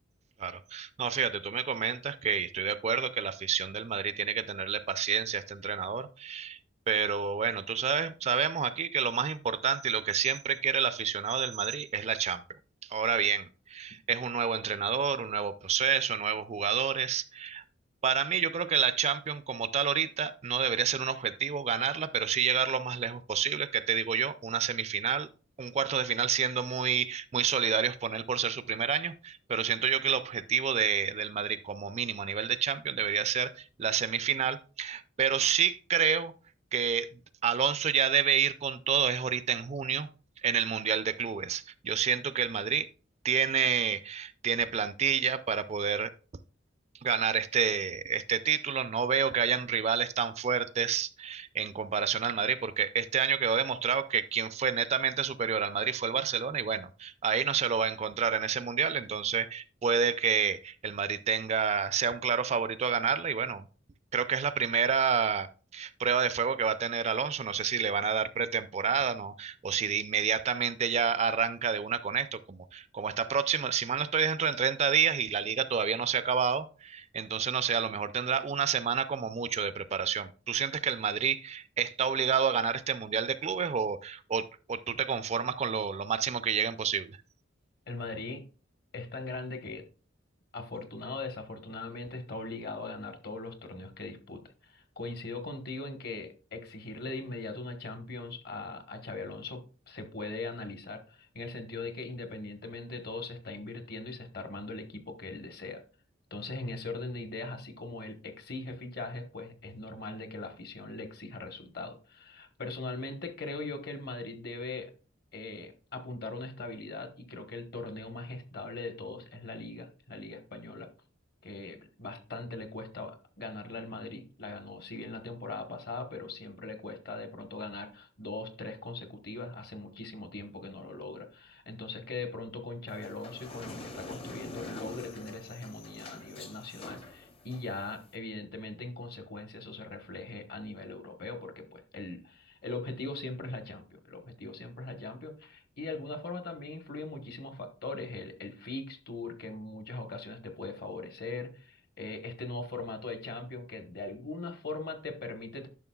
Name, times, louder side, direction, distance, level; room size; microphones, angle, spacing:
voice 1, 0.4-6.6 6.9-12.4 12.8-17.6 18.0-25.3 25.6-36.3 36.7-37.1 37.4-40.1 40.4-42.9 43.2-46.1 47.0-63.6 64.1-65.5 65.7-87.2, right 7 dB, 35° right, 0.4 m, -29 dB
voice 2, 87.9-88.4 88.9-89.9 90.5-105.8 106.3-114.9 115.3-120.9 121.4-155.7, left 3 dB, 55° left, 1.2 m, -40 dB
sound 1, 132.9-138.1, left 2 dB, 30° left, 0.6 m, -46 dB
11.0 x 6.2 x 2.3 m
head